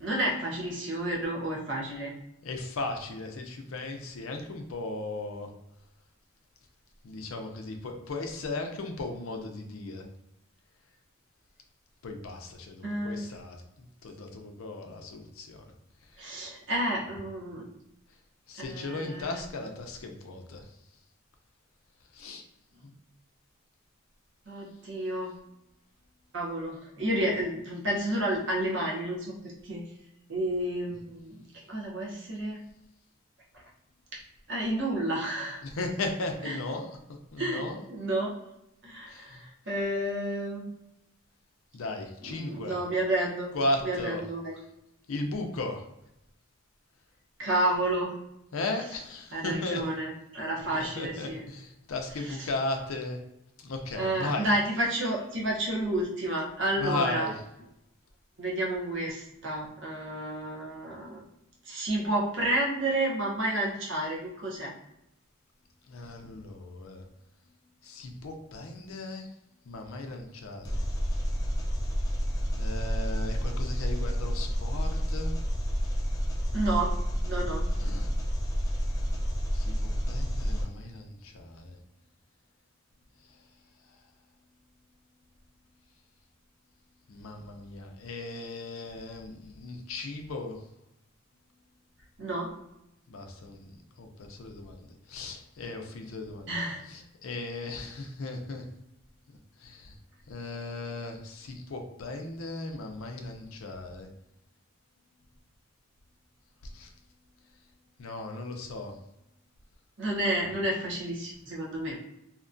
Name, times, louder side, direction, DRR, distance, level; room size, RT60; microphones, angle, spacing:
voice 1, 0.0-2.1 12.8-13.3 16.2-17.7 18.6-19.4 24.5-25.3 26.3-29.8 30.3-31.3 31.7-32.6 34.5-35.6 36.4-36.6 37.4-38.3 38.8-40.7 42.2-43.5 43.8-44.6 47.4-48.1 49.3-51.4 52.2-52.5 54.0-57.3 58.4-61.2 61.7-64.7 76.5-77.0 77.2-77.6 92.2-92.5 96.5-96.8 110.0-111.9, right 1 dB, 55° right, -3 dB, 0.8 m, -30 dB
voice 2, 2.4-5.5 7.0-10.0 12.0-13.6 14.0-15.6 18.5-20.6 22.1-22.4 22.8-22.9 35.6-36.9 37.3-37.8 39.1-39.4 41.7-42.8 43.5-44.2 45.1-45.8 48.5-49.8 50.7-53.2 53.6-54.5 56.8-57.4 65.9-67.0 67.8-69.3 69.7-70.8 72.6-75.3 77.7-78.1 79.5-81.8 87.1-90.6 93.1-93.7 94.0-96.6 96.9-98.6 99.6-99.9 100.3-104.1 106.7-106.9 108.0-109.0, left 2 dB, 75° left, 4 dB, 0.5 m, -36 dB
Engine, 70.6-80.6, equal, 15° left, 0.3 m, -29 dB
2.8 x 2.3 x 2.5 m, 0.84 s
head